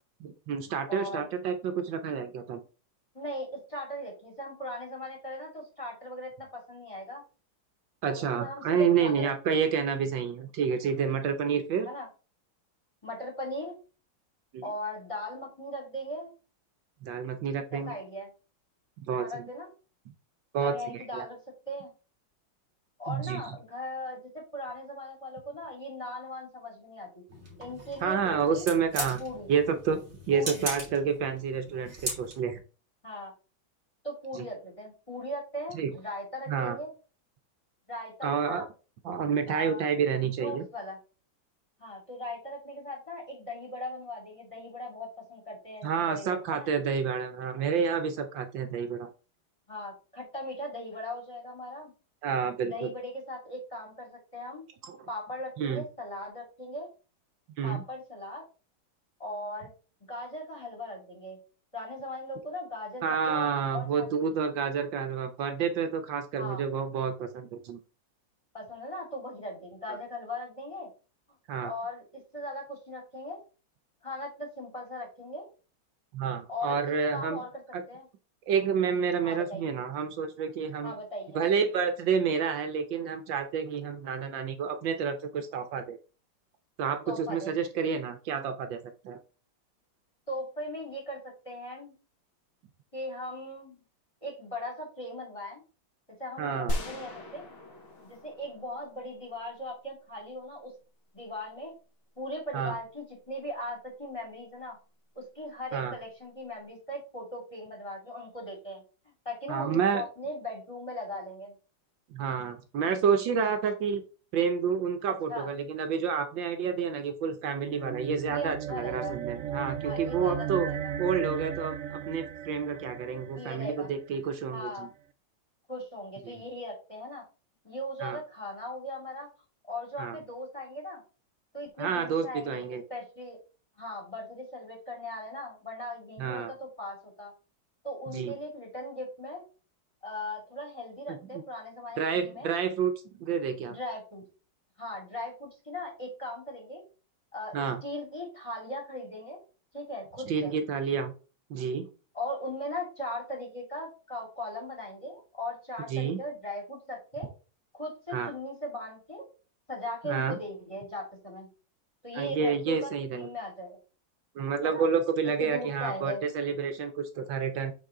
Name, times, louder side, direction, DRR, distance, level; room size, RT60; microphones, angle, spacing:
voice 1, 0.2-2.6 8.0-11.9 14.5-14.7 17.0-17.9 19.1-19.5 20.5-21.2 23.1-23.4 28.0-29.2 29.5-30.0 30.3-32.6 34.3-34.4 35.7-35.9 36.5-36.8 38.2-38.7 39.0-40.6 45.8-49.1 52.2-52.9 54.8-55.1 55.6-55.8 57.6-57.8 63.0-67.8 69.9-70.0 71.5-71.7 76.1-77.4 77.7-77.8 78.5-81.0 81.3-86.0 86.8-88.8 89.0-89.2 96.4-96.7 102.5-102.7 105.7-105.9 109.5-110.0 112.1-114.0 114.3-120.7 121.0-124.9 126.2-126.3 128.0-128.2 130.0-130.2 131.8-132.8 136.2-136.5 138.1-138.3 141.1-141.2 142.0-142.9 143.2-143.8 147.5-147.8 150.3-151.1 151.5-151.9 155.9-156.2 158.1-158.3 160.0-160.4 162.1-163.3 164.3-167.7, right 6 dB, 75° right, 8 dB, 1.5 m, -29 dB
voice 2, 0.9-1.3 3.1-7.2 8.1-9.8 11.8-12.1 13.0-13.8 14.6-16.3 17.7-18.3 19.2-19.7 20.6-21.4 21.7-21.9 23.0-27.2 27.6-28.7 29.0-29.5 30.3-30.6 33.0-33.3 34.0-36.9 37.9-38.6 39.5-39.9 40.4-41.0 41.8-46.7 49.7-51.9 52.6-54.7 55.1-56.9 57.6-58.4 59.2-59.7 60.1-61.4 61.7-64.3 66.4-66.6 68.5-70.9 71.6-73.4 74.0-75.5 76.5-77.5 77.9-78.1 79.2-79.6 80.8-81.4 87.1-87.5 90.3-91.9 92.9-93.8 94.2-95.6 96.2-97.4 98.0-100.7 101.1-101.7 102.2-104.8 105.1-108.8 109.2-111.5 115.3-115.5 118.3-119.1 119.8-120.8 123.3-123.9 124.5-124.9 125.7-127.2 127.6-129.3 129.6-131.0 131.5-133.4 133.8-137.3 137.8-139.4 140.0-142.5 143.7-144.2 144.8-146.8 147.3-147.6 147.8-149.4 149.7-150.5 152.1-157.3 157.7-159.2 159.7-161.5 162.0-163.8 164.6-164.9 165.4-166.2, left 1 dB, 15° left, -1 dB, 2.6 m, -39 dB
sound 1, 27.3-32.6, right 2 dB, 35° right, 2.9 m, -39 dB
sound 2, 96.7-99.6, equal, 85° left, 2.3 m, -37 dB
sound 3, 117.5-124.2, right 9 dB, 90° right, 0.7 m, -36 dB
8.2 x 3.9 x 3.8 m, 0.35 s
omnidirectional pair, 2.1 m